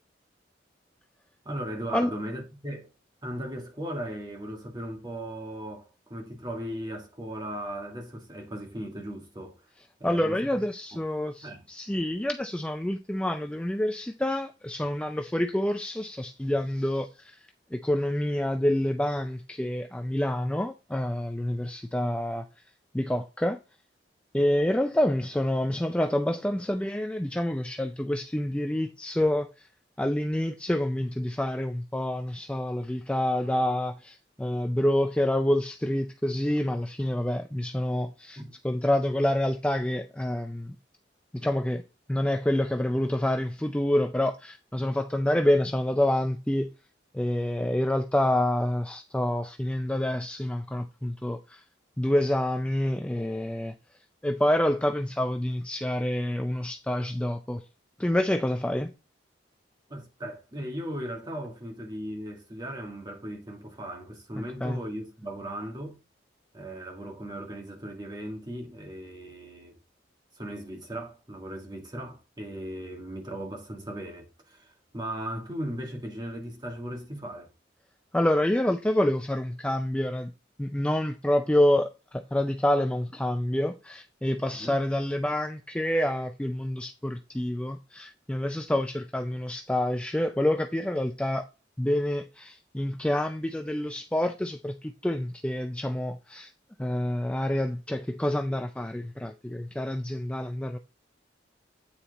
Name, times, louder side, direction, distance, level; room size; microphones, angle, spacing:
voice 1, 1.5-2.9 3.2-9.7 10.0-10.4 10.9-11.0 11.4-11.6 38.4-38.5 59.9-66.0 66.5-69.8 70.3-77.5 84.5-84.8, right 1 dB, 25° right, 1.8 m, -37 dB
voice 2, 10.0-17.4 17.7-22.5 22.9-23.6 24.3-29.5 30.0-40.8 41.3-41.8 42.1-46.7 47.1-51.6 52.0-53.7 54.2-57.6 58.0-58.9 64.6-64.8 78.1-80.3 80.6-91.4 91.8-96.5 96.8-100.8, left 1 dB, 5° left, 0.4 m, -27 dB
8.9 x 4.3 x 4.0 m
head